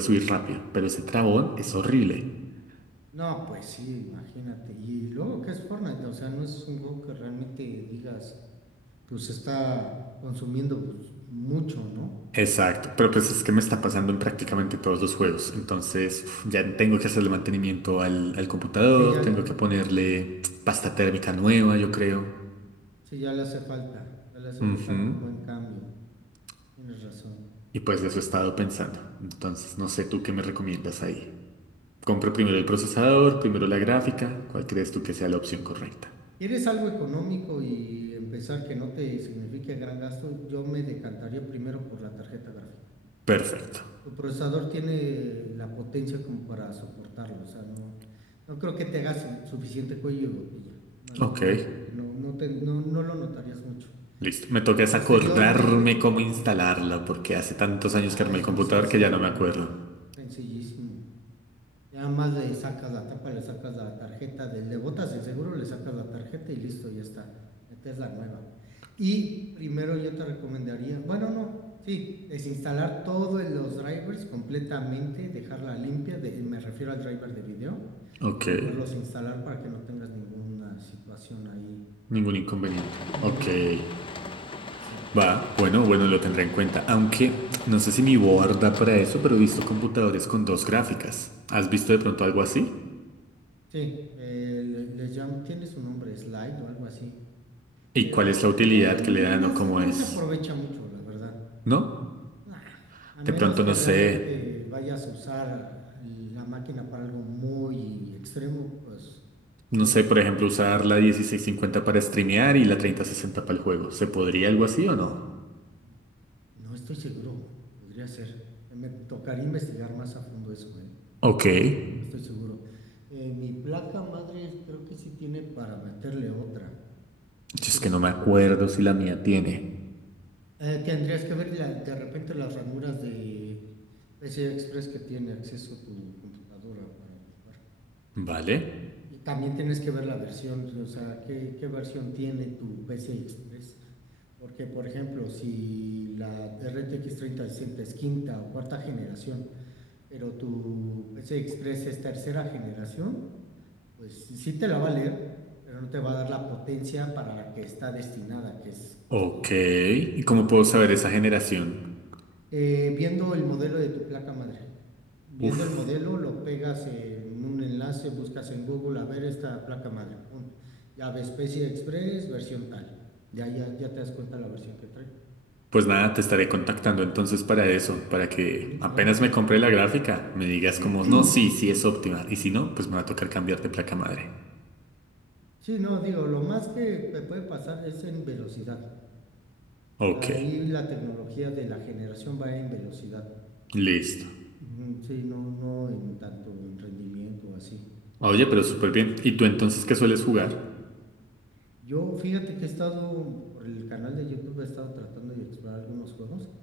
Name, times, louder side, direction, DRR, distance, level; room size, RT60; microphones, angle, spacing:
voice 1, 0.0-2.2 12.3-20.3 20.7-22.3 24.6-25.2 27.7-31.2 32.1-36.1 43.3-43.9 51.1-51.6 54.2-59.7 78.2-78.7 82.1-82.9 83.2-83.9 84.8-92.7 97.9-99.9 101.7-101.9 103.0-104.2 109.7-115.2 121.2-121.8 127.6-129.6 138.2-138.6 159.1-161.8 165.4-165.6 175.7-184.3 190.0-190.4 193.7-194.3 198.2-200.6, right 2 dB, 45° right, 10 dB, 1.3 m, -23 dB
voice 2, 3.1-8.3 9.1-9.9 10.2-11.0 11.3-12.1 19.0-19.5 23.1-24.1 24.3-25.9 26.8-27.4 36.4-42.7 44.0-47.9 48.5-50.7 51.0-53.8 54.9-56.2 58.1-59.5 60.2-61.0 61.9-67.3 67.8-68.4 68.7-71.5 71.9-77.8 78.3-81.8 83.1-83.6 84.8-85.0 93.7-97.2 98.0-101.3 102.5-102.8 103.1-109.2 109.8-110.0 115.9-116.0 116.6-117.4 117.8-118.3 118.7-120.9 121.9-122.6 123.1-126.7 127.5-128.2 130.6-133.6 134.2-137.2 139.1-143.7 144.4-149.4 150.1-153.2 154.0-155.2 155.7-159.5 160.5-160.7 162.5-164.6 165.3-170.4 171.0-172.9 173.3-175.1 178.6-179.3 180.8-181.3 185.6-188.8 190.1-193.2 194.6-197.8 198.5-198.6 201.8-206.4, right 1 dB, 85° right, 5 dB, 2.0 m, -32 dB
sound 1, 82.7-89.9, left 3 dB, 25° left, 1.1 m, -38 dB
26.5 x 13.0 x 8.8 m, 1.3 s
head